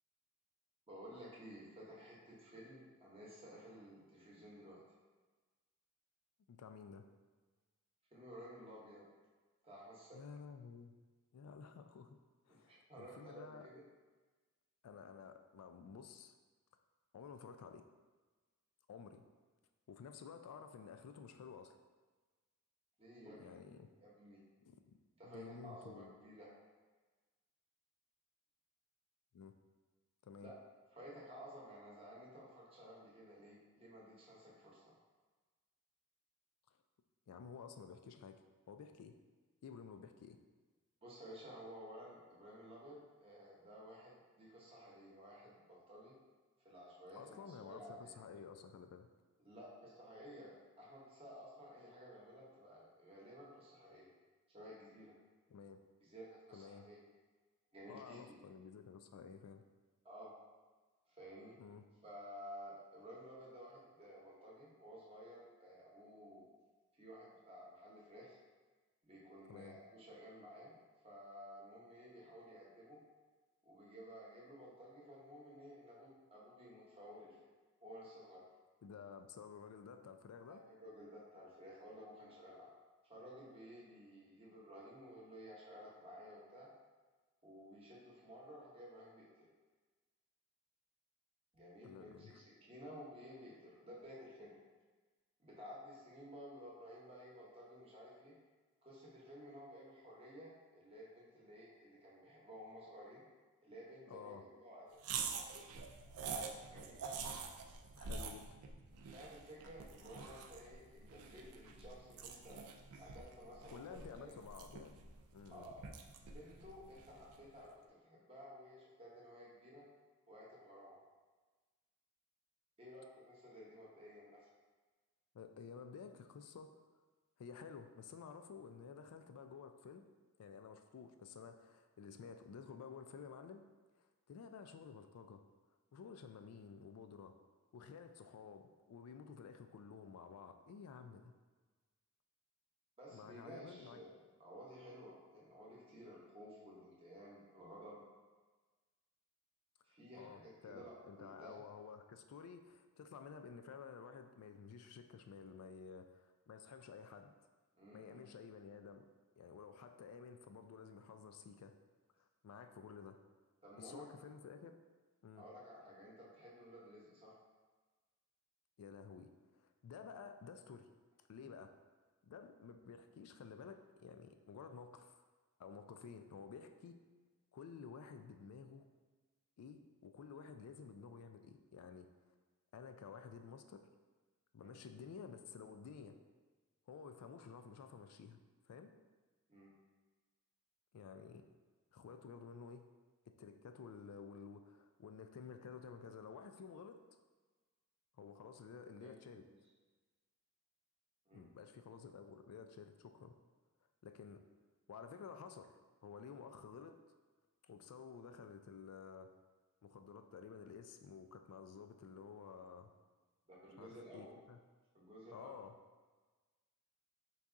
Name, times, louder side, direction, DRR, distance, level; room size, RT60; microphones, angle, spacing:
voice 1, 0.9-4.8 8.1-9.0 9.6-10.2 12.5-13.8 23.0-23.6 24.0-24.4 25.2-26.5 30.4-30.5 30.9-34.8 41.0-46.1 46.6-48.2 49.4-54.1 54.5-55.1 56.0-57.0 57.7-58.4 60.0-60.3 61.1-61.6 62.0-66.5 66.9-68.4 69.0-70.8 71.0-73.0 73.6-77.4 77.8-78.5 80.5-82.7 83.1-86.7 87.4-89.5 91.5-94.6 95.4-98.3 98.8-103.2 103.6-105.0 106.7-107.1 109.1-112.6 113.0-114.3 115.5-115.9 116.3-119.9 120.3-121.0 122.8-124.5 143.0-148.0 149.8-151.6 157.7-158.2 163.6-164.0 165.3-167.4 184.6-184.8 189.5-189.7 199.0-199.2 201.3-201.5 213.5-214.3 214.9-215.5, equal, 25° right, -5 dB, 0.8 m, -54 dB
voice 2, 6.5-7.1 10.1-11.0 11.3-12.2 12.5-13.7 14.8-16.4 17.1-17.8 18.9-19.2 19.9-21.8 23.4-23.9 24.7-25.0 25.2-26.2 29.3-29.5 30.2-30.5 37.3-39.2 39.6-40.4 47.1-49.1 55.5-55.8 56.5-56.9 57.9-59.6 61.6-61.9 69.5-69.8 78.8-80.6 91.8-92.4 104.1-104.4 108.0-108.6 113.7-115.0 115.3-115.7 125.3-126.7 127.4-130.1 130.4-133.6 133.9-135.4 135.9-137.4 137.7-141.3 143.1-144.0 150.2-157.3 157.9-159.0 159.4-161.8 162.2-163.2 163.8-164.8 165.2-165.4 168.8-170.9 171.3-171.7 172.2-175.2 175.6-177.0 177.5-178.9 179.6-182.1 182.7-183.9 184.5-186.2 186.9-188.4 188.7-188.9 190.9-191.5 191.9-192.9 193.3-197.0 198.2-199.5 201.3-203.3 204.0-204.4 204.9-205.8 206.0-207.0 207.6-209.3 209.8-212.9 213.8-214.6 215.3-215.8, left 6 dB, 75° left, 7 dB, 0.3 m, -53 dB
sound 1, 105.0-117.5, right 5 dB, 70° right, 0.4 m, -47 dB
4.0 x 2.3 x 3.6 m, 1.3 s
head